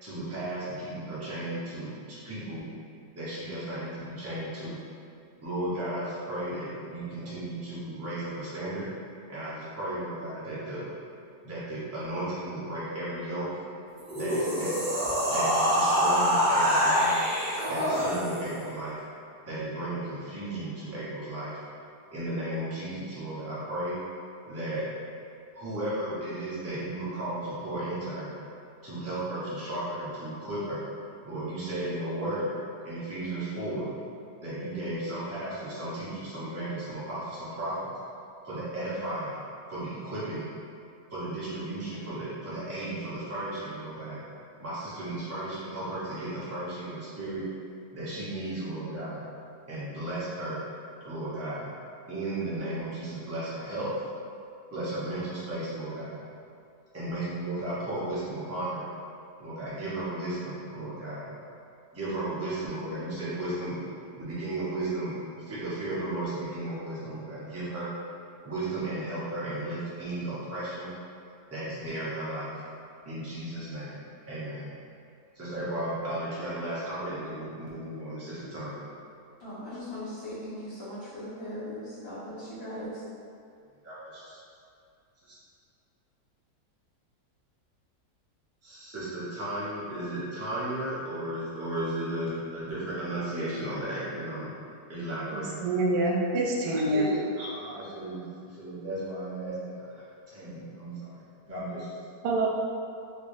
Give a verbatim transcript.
to the past and keep her chained to, to people that she does not need to be chained to. Lord God, I just pray that you continue to raise up a standard. And I just pray, Lord God, that the that the anointing will break every yoke that is, that, that is destroying April's life, that is bringing confusion to April's life. In the name of Jesus, Lord, I pray that whoever it is that you will cause to pour into her, to help her, to sharpen her, to equip her. Lord, you said in your word in Ephesians four that you gave some pastors, some teachers, some evangelists, some apostles, some prophets for the edifying, for the equipping, for the distribution, for the for the aiding, for the furnishing, Lord God. My sister needs furnishing. Help her to get the furnishing of the Spirit that she needs, Lord God, and bless her, Lord God. In the name of Jesus, bless her health, bless her mental space, Lord God. And basically, Lord God, pour wisdom upon her. Lord God, give her wisdom, Lord God. Give her wisdom, Lord God. You said wisdom, the beginning of wisdom, the fear of the Lord is the beginning of wisdom, Lord God. Give her wisdom and help her and lift any oppression that is there in her life. In Jesus' name, amen. Sister April, I'll, I'll let you have the last comment, and then we'll, we'll move on to Sister Tanya. Um, I just wanted to say thank you so much for the prayers. God bless you guys. God bless you, sister. Sister Tanya, is it Tanya or is or is it a, a different enunciation on that? You know, elaborate. It's Tanya. It's Tanya. Ah, so so that's why I asked uh, Tanya. I'm sorry. God bless you, sister. Hello.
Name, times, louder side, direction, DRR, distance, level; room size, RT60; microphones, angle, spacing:
voice 1, 0.0-2.6 3.1-4.8 5.4-8.9 9.3-10.8 11.4-13.5 14.1-14.8 15.3-17.2 17.7-19.0 19.4-21.6 22.1-24.0 24.4-24.8 25.5-28.4 28.8-30.8 31.2-32.5 32.8-33.9 34.4-37.9 38.4-39.4 39.7-40.5 41.1-44.2 44.6-47.4 47.9-49.2 49.7-50.6 51.0-51.7 52.1-53.9 54.7-56.2 56.9-58.9 59.4-61.3 61.9-63.8 64.2-67.9 68.4-70.9 71.5-72.5 73.0-74.0 74.3-74.7 75.3-78.8 83.8-84.4 85.3-85.4 88.6-94.6 94.9-95.6 96.6-99.9 100.3-102.0, right 1 dB, 20° right, -10 dB, 0.4 m, -34 dB
Zombie gasps, 14.0-18.6, equal, 45° right, 1.0 m, -25 dB
voice 2, 79.4-83.0, left 1 dB, 20° left, -16 dB, 1.1 m, -39 dB
voice 3, 95.3-97.1 102.2-102.5, right 2 dB, 80° right, -3 dB, 1.2 m, -26 dB
3.3 x 3.0 x 2.6 m, 2.4 s
omnidirectional pair, 1.8 m